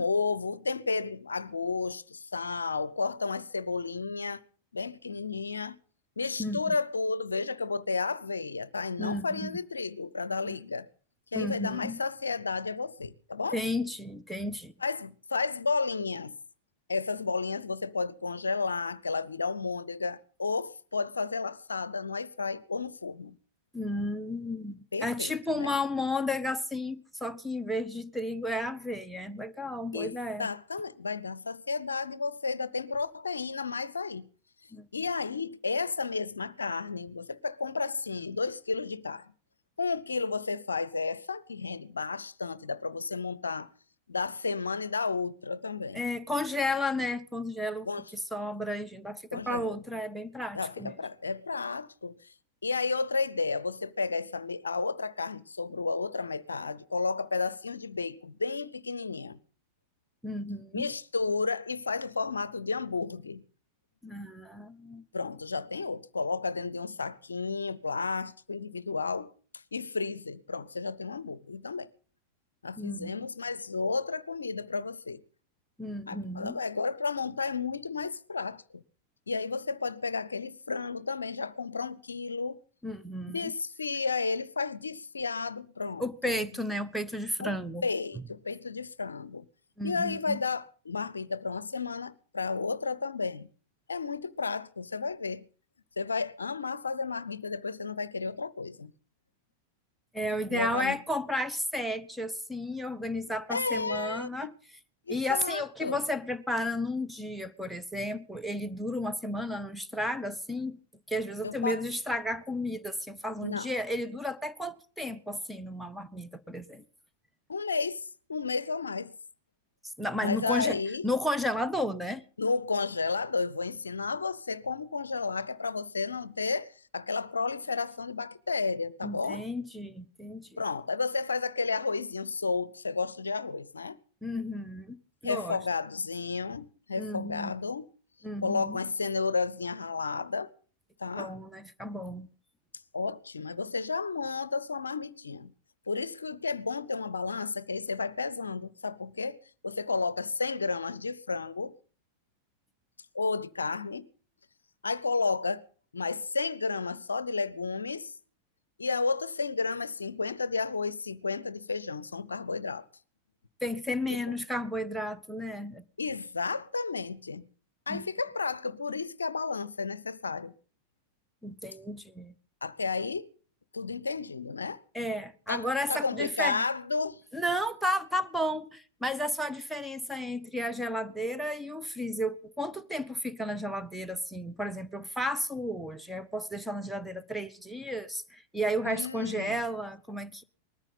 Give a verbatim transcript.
ovo, tempero a gosto, sal, corta uma cebolinha bem pequenininha, mistura uhum. tudo. Veja que eu botei aveia, tá? E não uhum. farinha de trigo para dar liga. Que aí uhum. vai dar mais saciedade a você, tá bom? Entendi, entendi. Faz, faz bolinhas. Essas bolinhas você pode congelar, que ela vira almôndega, ou pode fazer laçada no air fry ou no forno. Hum, é tipo uma almôndega assim, só que em vez de trigo é aveia. Legal, boa ideia. Exatamente, vai dar saciedade e você ainda tem proteína mais aí. Hum. E aí, essa mesma carne, você compra assim, dois quilos de carne. Com um quilo você faz essa, que rende bastante, dá para você montar da semana e da outra também. É, congela, né? Congela o Con... que sobra e ainda fica para outra, é bem prático. Pra... É prático. E aí, outra ideia, você pega essa, a outra carne que sobrou, a outra metade, coloca pedacinhos de bacon bem pequenininha. Uhum. Mistura e faz o formato de hambúrguer. Ah. Pronto, já tem outro. Coloca dentro de um saquinho plástico individual e freezer. Pronto, você já tem um hambúrguer também. Já fizemos uhum. mais outra comida para você. Uhum. Agora, para montar é muito mais prático. E aí você pode pegar aquele frango também, já comprar um quilo, uhum. desfia ele, faz desfiado, pronto. O peito, né? O peito de frango. O peito, o peito de frango. Uhum. E aí vai dar marmita para uma semana, para outra também. É muito prático, você vai ver. Você vai amar fazer marmita, depois você não vai querer outra coisa. É, o ideal é comprar as sete, assim, organizar para a é. semana. E assim, o que você prepara num dia, por exemplo, ele dura uma semana, não estraga, assim? Porque às vezes eu, eu tenho faço... medo de estragar comida, assim, eu faço um não. dia, ele dura até quanto tempo, assim, numa marmita, por exemplo? Um mês, um mês ou mais. Não, mas mas no, conge... aí, no congelador, né? No congelador, eu vou ensinar você como congelar, que é para você não ter aquela proliferação de bactéria, tá bom? Entendi, entendi. Pronto, aí você faz aquele arrozinho solto, você gosta de arroz, né? Uhum. Refogadozinho, refogado. Uhum. Coloca uma cenourazinha ralada, tá? Bom, né? Fica bom. Ótimo, aí você já monta a sua marmitinha. Por isso que o que é bom ter uma balança, que aí você vai pesando, sabe por quê? Você coloca cem gramas de frango ou de carne, aí coloca mais cem gramas só de legumes e a outra cem gramas, cinquenta de arroz, cinquenta de feijão, são carboidrato. Tem que ser menos carboidrato, né? Exatamente. Aí fica prática, por isso que a balança é necessária. Entendi. Até aí, tudo entendido, né? É, agora essa tá diferença. Não, tá, tá bom. Mas é só a diferença entre a geladeira e o freezer. Quanto tempo fica na geladeira, assim? Por exemplo, eu faço hoje, aí eu posso deixar na geladeira três dias, e aí o resto hum. congela, como é que...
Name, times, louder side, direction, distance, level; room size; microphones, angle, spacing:
voice 1, 0.0-4.4 4.7-5.8 6.2-10.9 11.3-13.6 14.8-16.4 16.9-23.4 24.9-25.7 29.9-34.3 34.9-39.3 39.8-43.7 44.1-46.0 47.9-48.0 49.3-49.8 50.5-52.2 52.6-59.4 60.7-63.4 65.1-71.9 72.6-75.2 76.1-78.8 79.3-82.6 83.3-86.4 87.4-87.6 87.8-89.4 89.8-93.5 93.9-95.5 96.0-98.9 100.5-101.0 103.5-104.5 105.1-106.0 111.4-111.8 113.4-113.7 117.5-119.1 120.2-121.1 122.4-129.4 130.6-134.0 135.2-137.9 138.4-140.5 141.0-141.3 142.9-145.5 145.9-149.4 149.6-151.7 153.1-154.1 154.8-155.6 155.9-158.1 158.8-162.9 164.1-164.4 166.0-167.4 167.9-170.5 172.6-173.3 173.7-174.8 175.5-177.2 188.8-189.6, left 4 dB, 75° left, 0.6 m, -32 dB
voice 2, 6.4-6.7 9.0-9.5 10.4-10.6 11.3-12.0 13.5-14.7 23.7-30.5 34.7-34.9 45.9-47.9 48.3-50.9 60.2-60.9 64.0-65.0 72.8-73.1 75.8-76.6 82.8-83.5 86.0-87.8 88.1-88.2 89.8-90.4 100.1-104.8 105.1-110.8 111.1-116.8 120.0-122.2 129.0-130.6 134.2-135.0 135.2-135.6 137.0-137.5 138.2-138.8 141.2-142.3 163.6-165.8 167.9-168.1 171.4-172.3 174.9-176.6 177.3-190.4, left 1 dB, ahead, 0.9 m, -33 dB
20.0 x 14.0 x 4.1 m
figure-of-eight pair, 90°, 0 cm